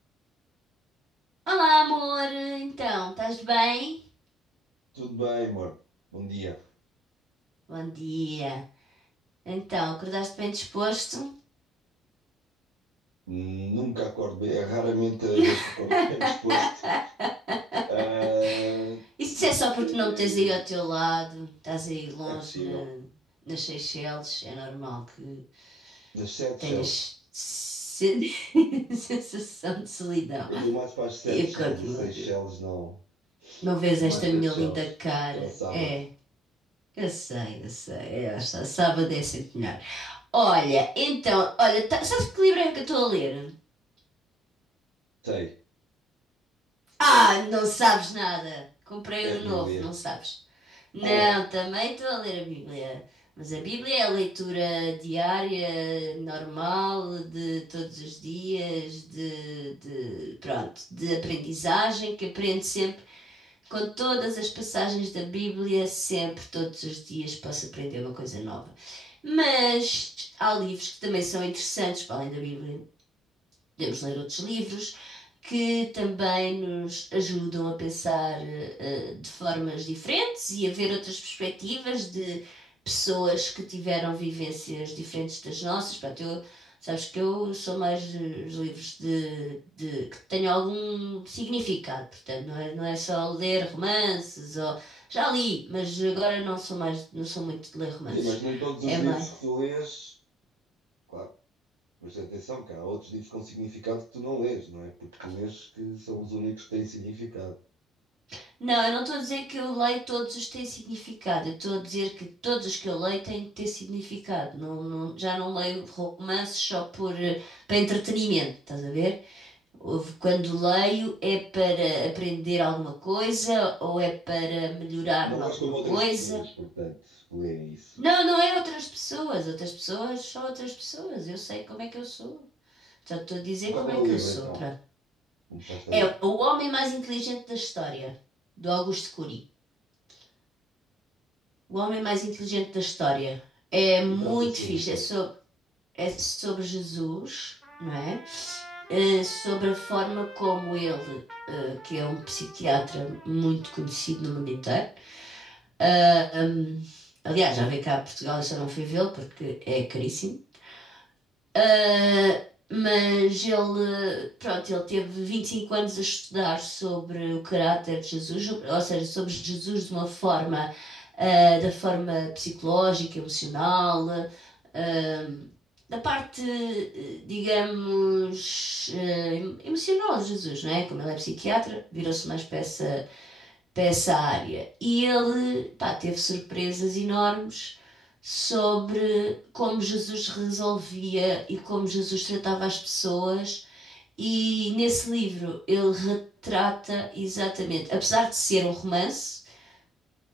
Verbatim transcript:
Olá, amor. Então, estás bem? Tudo bem, amor. Bom dia. Bom dia. Então, acordaste bem disposto? Hum, Nunca acordo bem, é raramente a vez que acordo bem disposto. Ah, Isto é só porque não tens aí ao teu lado, estás aí é longe possível. na- nas Seychelles, é normal que Das sete, Shells. tenhas se- sensação de solidão. Eu vou mais para as E sete Shells, as seis acordo, Shells não. não vês esta Mais sete minha linda Shells. Só cara? sábado. É, eu sei, eu sei, é, esta sábado é sempre melhor. Olha, então, olha, tá- sabes que livro é que eu estou a ler? Sei, Ah, não sabes nada. Comprei é a um novo, não Bíblia. sabes? Ah, é? Não, também estou a ler a Bíblia. Mas a Bíblia é a leitura diária, normal, de todos os dias, de, de, pronto, de aprendizagem, que aprende sempre, com todas as passagens da Bíblia, sempre, todos os dias, posso aprender uma coisa nova. Mas há livros que também são interessantes, para além da Bíblia. Podemos ler outros livros que também nos ajudam a pensar eh, de formas diferentes e a ver outras perspectivas de pessoas que tiveram vivências diferentes das nossas. Portanto, eu, sabes que eu sou mais eh, os livros de, de- que tenham algum significado, portanto, não é, não é só ler romances ou já li, mas agora não sou mais, não sou muito de ler Sim, mas romances. nem todos os É livros mais. que tu lês, claro, mas atenção, que há outros livros com significado que tu não lês, não é? Porque tu lês que são os únicos que têm significado. Não, eu não estou a dizer que eu leio todos os que têm significado. Eu estou a dizer que todos os que eu leio têm que ter significado. Não, não- já não leio romances só por, eh, para entretenimento, estás a ver? Houve- Quando leio é para aprender alguma coisa ou é para melhorar Não vais alguma como outras pessoas, coisa. portanto, que leem isso. Não, não é outras pessoas. Outras pessoas são outras pessoas. Eu sei como é que eu sou. Só estou a dizer Qual como é é o que eu livro sou. então? Pronto. Começaste a É ler? O Homem Mais Inteligente da História, do Augusto Cury. O Homem Mais Inteligente da História. É E trata muito sobre o fixe. É quê? sobre, é sobre Jesus, não é? Eh, sobre a forma como ele, eh, que é um psiquiatra muito conhecido no mundo inteiro, ah, hum, aliás, já veio cá a Portugal e só não fui vê-lo porque é caríssimo. Ah, mas ele, pronto, ele teve vinte e cinco anos a estudar sobre o caráter de Jesus, ou seja, sobre Jesus de uma forma, ah, da forma psicológica, emocional, ah, da parte, eh, digamos, eh, emocional de Jesus, não é? Como ele é psiquiatra, virou-se mais para essa, para essa área. E ele, pá, teve surpresas enormes sobre como Jesus resolvia e como Jesus tratava as pessoas. E nesse livro ele retrata exatamente, apesar de ser um romance,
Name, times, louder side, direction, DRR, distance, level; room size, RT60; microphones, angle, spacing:
voice 1, 1.5-4.0 7.7-8.6 9.4-11.3 15.3-17.8 18.4-18.6 19.2-23.0 23.5-26.0 26.6-27.1 27.3-30.6 31.3-32.0 33.6-36.0 37.0-43.5 47.0-48.6 48.9-50.3 50.7-53.0 53.4-70.1 70.4-72.8 73.8-98.3 98.8-99.2 108.3-119.5 119.8-125.5 125.9-126.4 128.0-132.4 133.1-134.7 135.6-138.1 138.6-139.4 141.7-143.4 143.7-145.3 146.0-147.5 147.8-148.6 148.9-151.2 151.5-160.4 160.6-161.0 161.5-162.4 162.7-175.4 175.9-187.9 188.2-199.7, right 1 dB, 55° right, -4 dB, 1.5 m, -28 dB
voice 2, 4.9-5.7 6.1-6.5 13.3-16.6 17.9-19.0 19.4-20.6 22.2-22.8 26.1-26.9 30.5-33.0 33.4-33.6 33.9-34.9 35.3-35.9 45.2-45.5 49.2-49.9 51.0-51.3 98.1-100.1 101.1-101.3 102.0-104.9 105.2-107.5 125.2-128.0 133.6-134.6 135.5-136.1 144.2-145.0, right 3 dB, 80° right, -2 dB, 0.4 m, -31 dB
Trumpet, 147.6-154.7, right 1 dB, 20° right, 0.9 m, -45 dB
3.5 x 2.1 x 2.2 m, 0.35 s
figure-of-eight pair, 45°, 0 cm